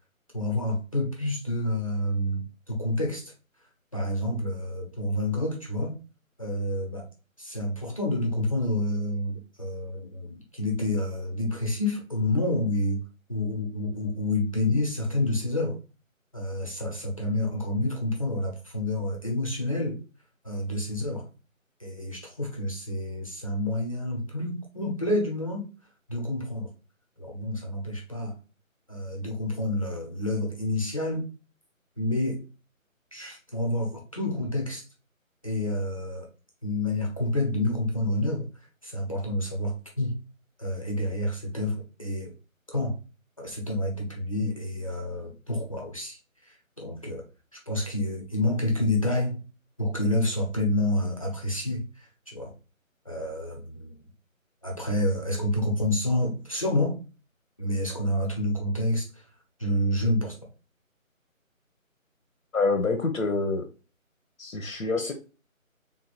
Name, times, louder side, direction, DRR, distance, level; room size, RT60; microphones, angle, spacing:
voice 1, 0.3-3.3 3.9-5.9 6.4-7.1 7.4-13.0 13.3-15.8 16.3-20.0 20.4-21.3 21.8-25.7 26.1-26.7 27.2-28.4 28.9-31.3 32.0-32.4 33.1-34.8 35.4-36.3 36.6-38.5 38.8-40.2 40.6-42.3 42.7-43.0 43.4-47.2 47.5-49.5 49.8-52.5 53.0-54.0 54.6-57.0 57.6-59.3 59.6-60.4, left 1 dB, 25° left, -1 dB, 0.8 m, -28 dB
voice 2, 62.5-63.6 64.4-65.1, left 3 dB, 80° left, 5 dB, 1.0 m, -26 dB
3.6 x 3.3 x 4.0 m, 0.33 s
figure-of-eight pair, 170°, 41 cm